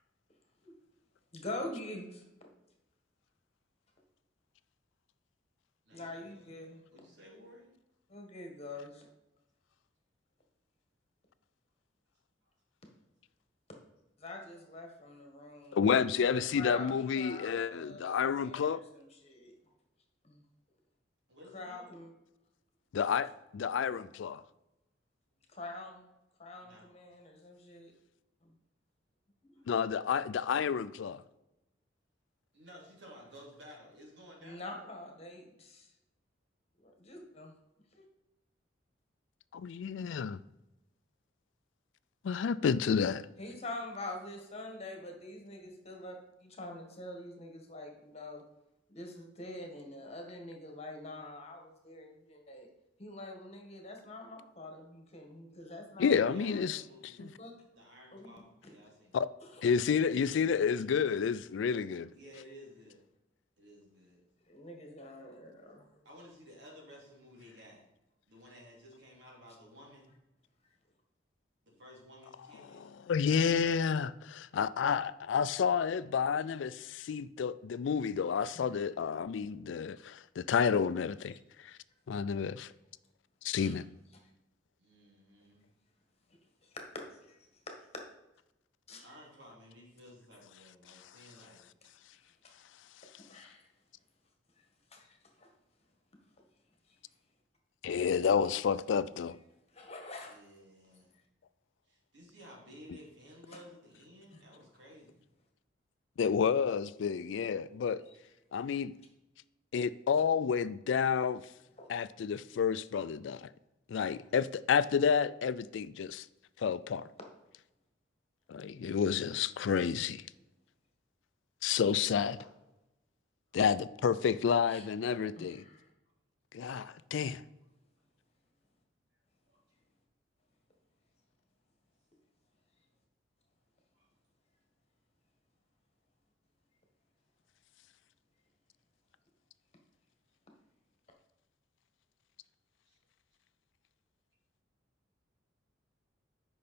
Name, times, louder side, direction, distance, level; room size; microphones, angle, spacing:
voice 1, 1.3-2.2 5.9-6.8 8.1-9.1 14.2-19.5 20.2-20.4 21.5-22.1 25.5-26.1 26.4-27.9 28.4-28.5 29.5-29.6 34.4-35.9 36.8-37.6 37.9-38.0 43.4-48.4 48.9-52.7 53.0-56.6 57.2-57.5 58.1-58.3 59.4-59.8 64.5-65.9 78.5-78.9 83.5-83.8 86.6-87.4 87.7-87.8 88.9-89.1 92.4-92.5 93.3-93.7 94.9-95.5 99.7-100.3 103.5-103.6 104.3-104.4 108.0-108.1 108.7-108.8 110.1-110.2 111.8-111.9 124.6-124.9 125.4-125.9, left 2 dB, 35° left, 1.6 m, -45 dB
voice 2, 5.8-6.3 6.9-7.7 21.3-21.9 26.6-26.9 29.6-29.7 32.5-34.7 56.2-57.2 57.7-59.2 62.1-63.0 63.6-64.2 66.0-67.8 68.3-70.1 71.6-72.9 84.8-85.6 89.0-91.7 100.2-101.1 101.8-105.2 123.5-123.6 127.3-127.4 129.5-129.6 133.9-134.1 142.9-143.0, equal, 65° right, 2.8 m, -55 dB
voice 3, 15.7-18.8 22.9-24.4 29.7-31.2 39.5-40.4 42.2-43.3 56.0-56.8 57.2-57.3 59.1-59.3 59.6-62.1 73.1-81.3 81.6-81.7 82.1-82.7 83.4-83.8 97.8-99.4 106.2-108.0 108.5-108.9 109.7-111.4 111.9-113.5 113.9-116.3 116.6-117.1 118.5-120.2 121.6-122.4 123.5-125.6 126.5-127.4, left 6 dB, 75° left, 0.4 m, -30 dB
8.5 x 5.6 x 4.2 m
head